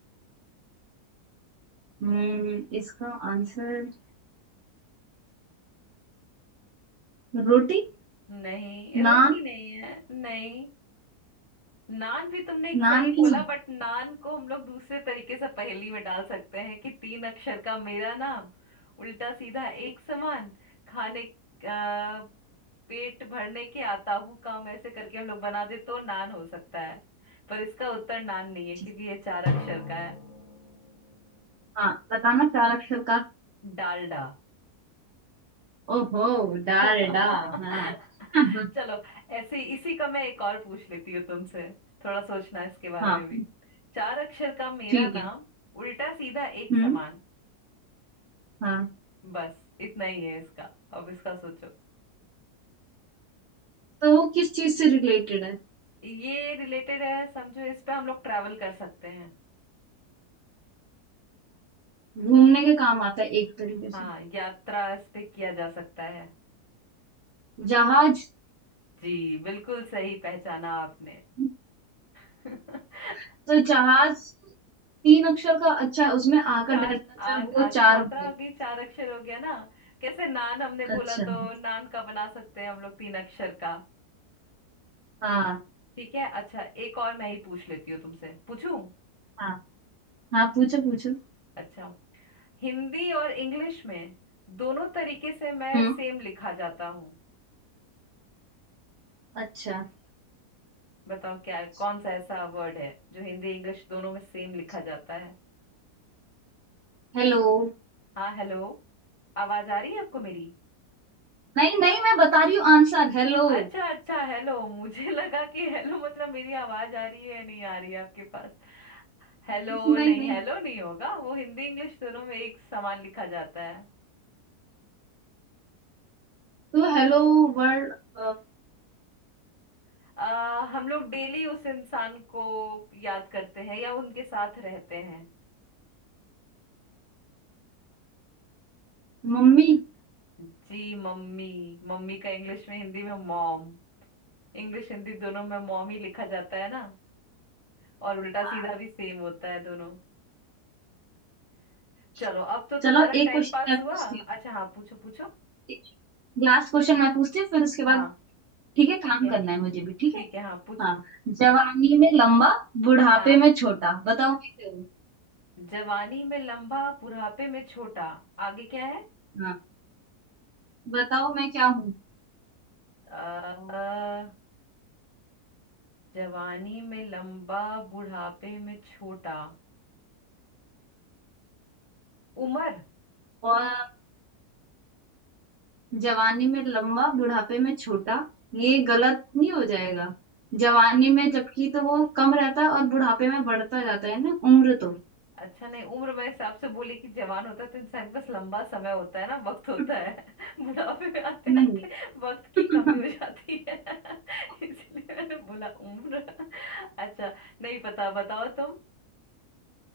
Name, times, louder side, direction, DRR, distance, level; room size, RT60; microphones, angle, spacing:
voice 1, 2.0-3.9 7.3-7.9 8.9-9.3 12.7-13.4 31.8-33.2 35.9-37.9 38.3-38.7 43.0-43.4 44.9-45.1 46.7-47.0 48.6-48.9 54.0-55.6 62.2-64.1 67.6-68.2 71.4-71.5 73.2-74.3 75.0-77.0 77.3-78.3 80.9-81.4 85.2-85.6 89.4-89.6 90.3-91.2 95.7-95.9 99.4-99.9 107.1-107.7 111.6-113.7 119.8-120.4 126.7-128.3 139.2-139.8 148.4-148.6 152.8-153.8 154.1-154.2 156.4-158.0 158.8-160.2 160.8-161.0 161.3-164.8 169.4-169.6 170.9-171.9 183.4-183.8 185.9-188.3 188.5-190.1 190.5-195.0 201.5-201.8 202.7-203.0, right 4 dB, 75° right, 0 dB, 0.6 m, -22 dB
voice 2, 8.3-10.7 11.9-21.3 21.6-22.3 22.9-27.0 27.3-30.1 33.6-34.3 36.7-37.4 37.7-38.1 38.4-41.7 42.0-43.4 43.9-45.4 45.7-47.1 49.2-49.5 49.8-51.5 56.0-59.3 63.9-66.3 69.0-71.2 72.1-73.3 76.7-83.8 86.0-88.9 91.7-94.1 94.5-97.1 101.1-105.3 108.2-108.7 109.4-110.5 113.5-123.9 130.2-135.2 140.4-143.8 144.5-146.9 148.0-150.0 152.2-155.3 157.9-158.1 159.0-159.3 160.1-160.8 163.1-163.4 165.6-169.0 173.1-174.3 176.1-179.5 182.4-182.8 195.4-201.5 201.9-208.8, equal, 45° left, -4 dB, 0.4 m, -34 dB
Drum, 29.5-32.2, left 3 dB, 65° left, 1.2 m, -34 dB
2.9 x 2.5 x 2.6 m, 0.26 s
omnidirectional pair, 1.7 m